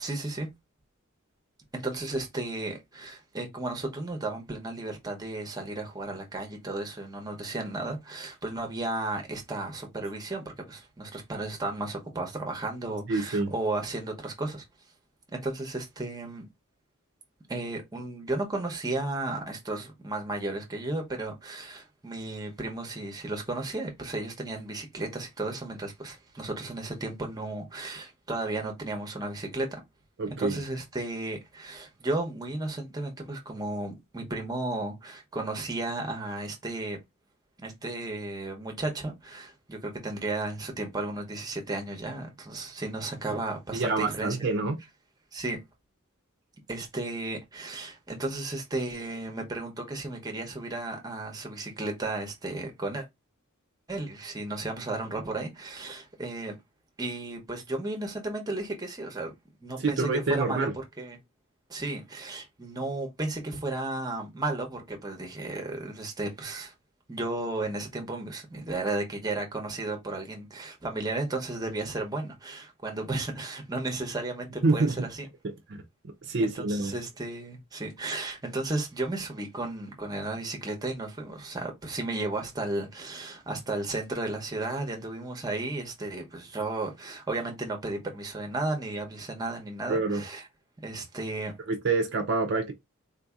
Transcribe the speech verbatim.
Sí, sí, sí. Entonces, este, eh, como a nosotros nos daban plena libertad de salir a jugar a la calle y todo eso, y no nos decían nada, pues no había esta supervisión, porque pues, nuestros padres estaban más ocupados trabajando Sí, sí. o haciendo otras cosas. Entonces, este, eh, un- yo no conocía a estos más mayores que yo, pero mi primo sí, sí los conocía, y pues ellos tenían bicicletas y todo eso, mientras pues nosotros en ese tiempo no, todavía no teníamos una bicicleta. Ok. Entonces, este, yo muy inocentemente, pues como mi primo conocía a este, a este muchacho, yo creo que tendría en su tiempo algunos diecisiete años ya, entonces sí nos sacaba Y ya bastante diferencia. bastante, ¿no? Sí, este, entonces, este, me preguntó que si me quería subir a, a su bicicleta, este, con él, y si nos íbamos a dar un rol por ahí. Eh, y pues yo muy inocentemente le dije que sí, o sea, no Sí, tú pensé lo que viste fuera malo normal. porque, sí, no pensé que fuera malo porque pues dije, este, pues yo en ese tiempo pues, mi idea era de que ya era conocido por alguien familiar, entonces debía ser bueno, cuando pues no necesariamente puede ser así. Sí, sí, Entonces, no. este, sí. Entonces yo me subí con, con él a la bicicleta y nos fuimos. O sea, pues sí me llevó hasta el, hasta el centro de la ciudad y anduvimos ahí. Este, pues yo obviamente no pedí permiso de nada, ni avisé nada, ni nada. Claro. Este, Te fuiste escapado prácticamente.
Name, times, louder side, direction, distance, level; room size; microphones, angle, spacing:
voice 1, 0.0-0.5 1.7-14.6 15.3-16.5 17.5-29.7 30.3-37.0 37.6-44.6 45.3-45.6 46.7-53.0 53.9-56.6 57.0-59.3 59.6-60.7 61.0-61.2 61.7-66.7 67.1-75.3 76.4-90.4 90.8-91.5, right 2 dB, 20° right, 0.8 m, -34 dB
voice 2, 13.1-13.5 30.2-30.6 43.7-44.8 59.8-60.7 74.6-74.9 75.7-75.8 76.2-76.9 89.9-90.2 91.7-92.7, right 3 dB, 55° right, 0.5 m, -27 dB
3.7 x 2.6 x 2.3 m
head